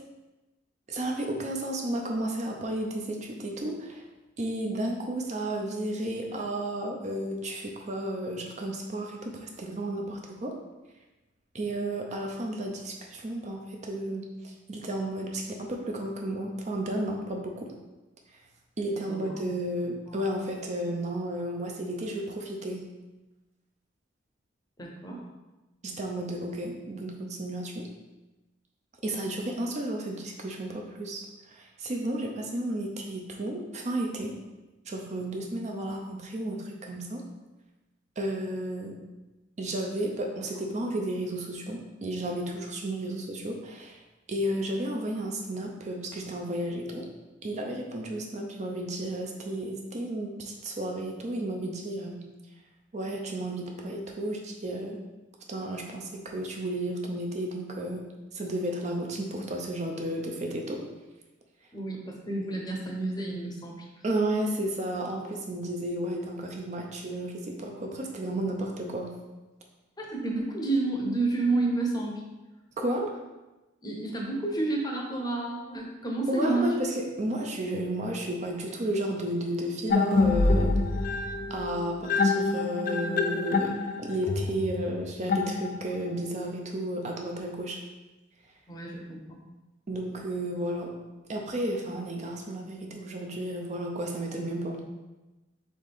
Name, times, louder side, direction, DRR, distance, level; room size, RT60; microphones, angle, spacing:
voice 1, 0.9-4.0 4.4-10.6 11.5-17.7 18.8-22.9 25.8-27.9 29.0-34.3 34.9-37.2 38.2-39.0 39.6-44.0 44.3-47.1 47.4-52.2 52.9-55.0 55.5-58.1 58.3-60.8 64.0-69.1 72.8-73.1 76.3-80.7 81.0-81.1 81.5-87.8 89.9-90.9 91.3-94.8, right 1 dB, 40° right, 1 dB, 0.5 m, -32 dB
voice 2, 18.8-19.3 20.1-20.2 24.8-25.3 61.7-63.9 70.0-72.2 73.8-76.8 88.7-89.4, right 2 dB, 20° left, 0 dB, 0.7 m, -30 dB
sound 1, 79.9-86.1, left 3 dB, 50° left, 0.3 m, -26 dB
4.2 x 3.6 x 3.4 m, 1.1 s
head